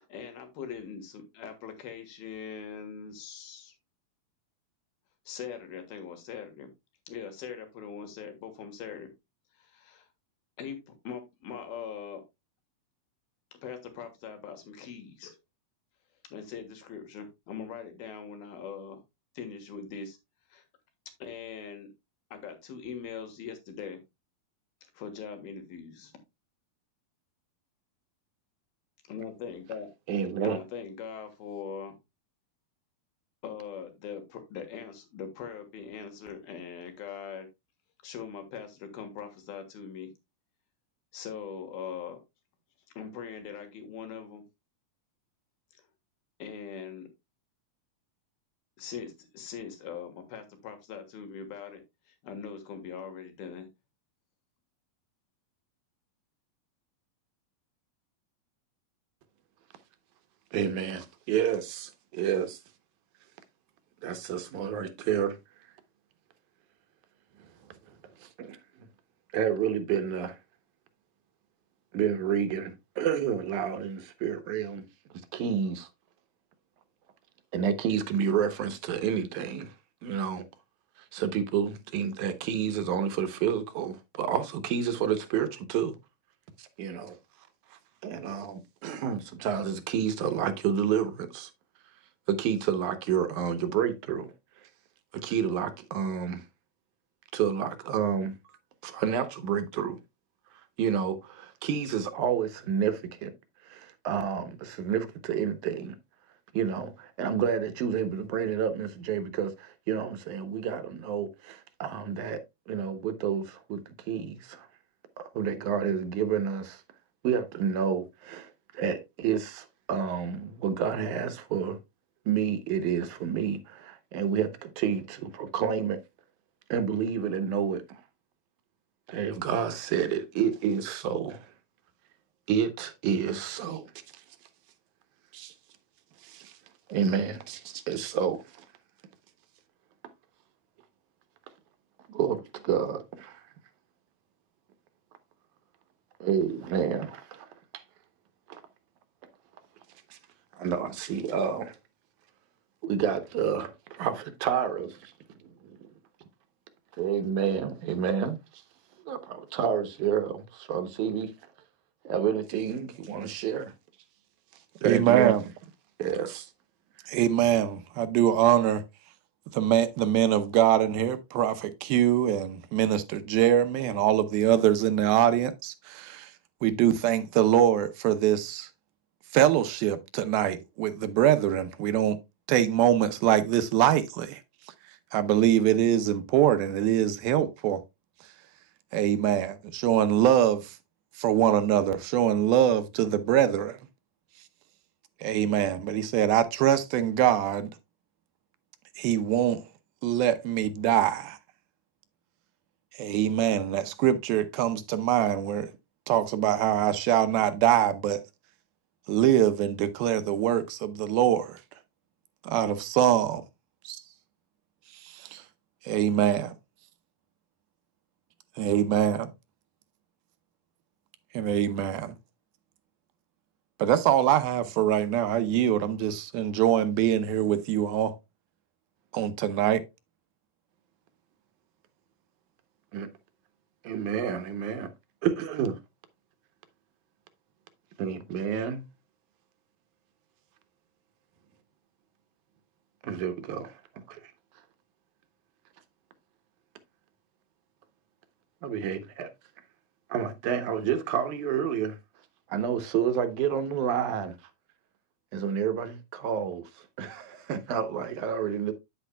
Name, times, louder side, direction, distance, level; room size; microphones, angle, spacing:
voice 1, 0.0-3.8 5.3-6.7 7.1-9.1 9.5-10.1 10.6-12.2 13.5-15.4 16.3-19.0 19.3-20.2 20.5-20.7 21.2-21.9 22.3-24.0 24.8-26.1 29.1-29.9 30.4-32.0 33.4-37.5 38.0-40.1 41.1-42.2 43.0-44.4 45.7-45.8 46.4-47.1 48.8-53.7, left 7 dB, 90° left, 3.3 m, -41 dB
voice 2, 30.1-30.6 60.5-62.6 64.0-65.4 68.2-68.6 69.3-70.4 71.9-74.9 75.3-75.9 77.5-79.7 80.0-80.4 81.1-85.9 86.6-87.2 88.0-91.5 92.3-94.3 95.1-96.4 97.3-98.4 98.8-100.0 100.8-103.3 103.7-106.0 106.5-112.4 112.7-114.7 115.2-116.8 117.2-121.8 122.3-126.0 126.7-128.0 129.1-131.5 132.5-134.2 135.3-135.5 136.2-136.6 136.9-138.7 142.1-143.4 146.2-147.5 147.7-147.8 148.5-148.6 150.1-150.2 150.5-151.8 152.8-155.1 155.6-155.8 157.0-158.6 159.1-161.3 162.0-163.7 164.8-165.3 166.0-166.5 232.9-233.1 233.8-234.9 235.2-235.8 238.0-238.8 243.0-243.8 244.1-244.2 248.6-249.3 250.1-252.0 252.5-254.4 255.3-258.7, right 8 dB, 70° right, 2.1 m, -29 dB
voice 3, 164.8-165.4 167.1-168.8 169.5-176.3 176.6-178.7 179.3-182.2 182.5-184.4 185.1-187.8 188.9-190.7 191.2-193.8 195.2-197.7 199.0-199.6 200.0-201.4 203.0-205.7 206.1-208.2 209.1-211.6 212.4-213.4 213.9-214.0 215.3-215.4 215.9-216.5 218.6-219.3 221.3-222.1 223.8-228.1 229.1-229.8, right 11 dB, 85° right, 2.7 m, -23 dB
9.0 x 8.2 x 2.2 m
omnidirectional pair, 4.1 m